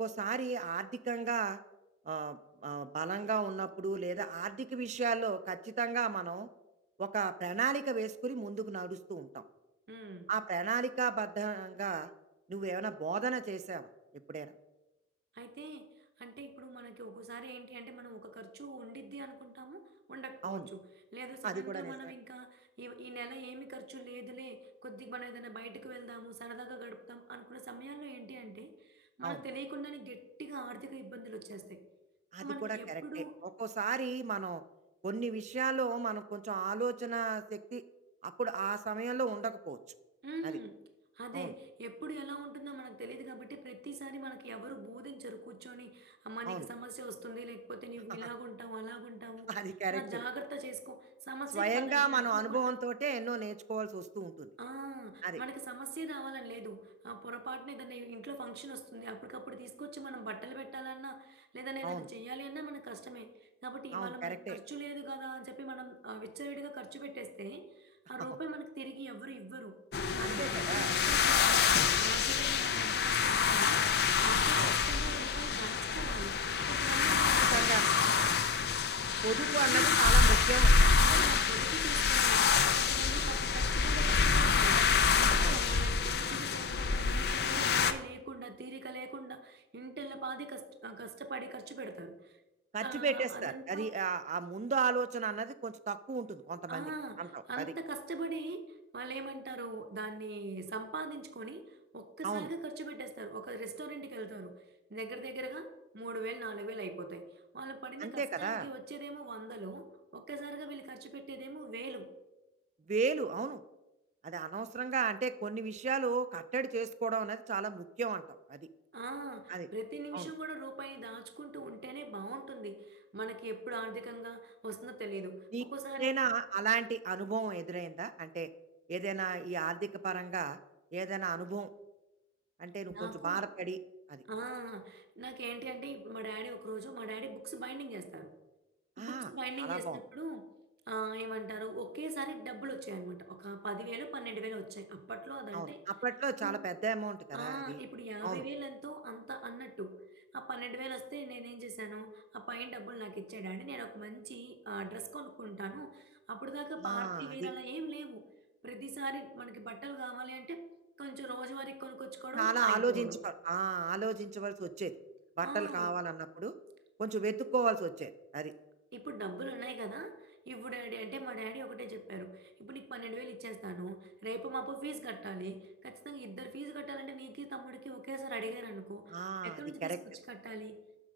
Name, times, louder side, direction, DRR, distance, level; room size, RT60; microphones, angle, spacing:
voice 1, 0.0-1.6 2.1-6.5 7.0-9.4 10.3-12.1 12.5-13.9 14.3-14.5 20.4-20.7 21.4-22.1 29.2-29.4 32.3-34.6 35.0-37.8 38.2-39.8 40.4-40.6 41.3-41.5 46.5-46.7 49.5-50.0 51.5-54.5 55.2-55.4 61.8-62.1 63.9-64.6 70.2-70.9 74.5-74.7 77.4-78.3 79.2-81.2 83.1-83.4 85.4-85.6 92.7-96.8 97.2-97.7 102.2-102.5 108.0-108.7 112.9-113.6 114.2-118.2 118.5-118.6 119.5-119.7 120.1-120.3 125.5-125.6 126.0-128.5 128.9-130.6 130.9-131.7 132.6-133.8 134.1-134.2 139.0-139.3 139.6-140.0 145.5-147.8 148.2-148.4 156.8-157.5 162.3-164.9 165.4-166.5 167.0-168.5 179.1-180.0, right 5 dB, 40° right, 15 dB, 0.3 m, -34 dB
voice 2, 9.9-10.3 15.3-15.8 16.2-19.8 20.1-20.8 21.1-31.8 32.4-33.4 40.2-40.7 41.2-49.5 49.9-52.7 54.6-63.3 63.6-69.8 70.2-73.8 74.2-77.8 79.4-79.9 81.0-92.3 92.8-93.9 96.7-98.6 98.9-104.5 104.9-105.7 105.9-107.3 107.5-109.8 110.1-112.1 118.9-126.1 132.9-133.4 134.3-138.3 139.0-140.5 140.9-145.8 146.4-146.6 147.3-158.2 158.6-160.6 161.0-163.2 165.4-165.9 168.9-179.2 179.4-180.8, right 3 dB, 55° right, 7 dB, 0.7 m, -42 dB
sound 1, 69.9-87.9, left 5 dB, 55° left, 0.5 m, -27 dB
7.4 x 6.2 x 5.0 m, 1.0 s
head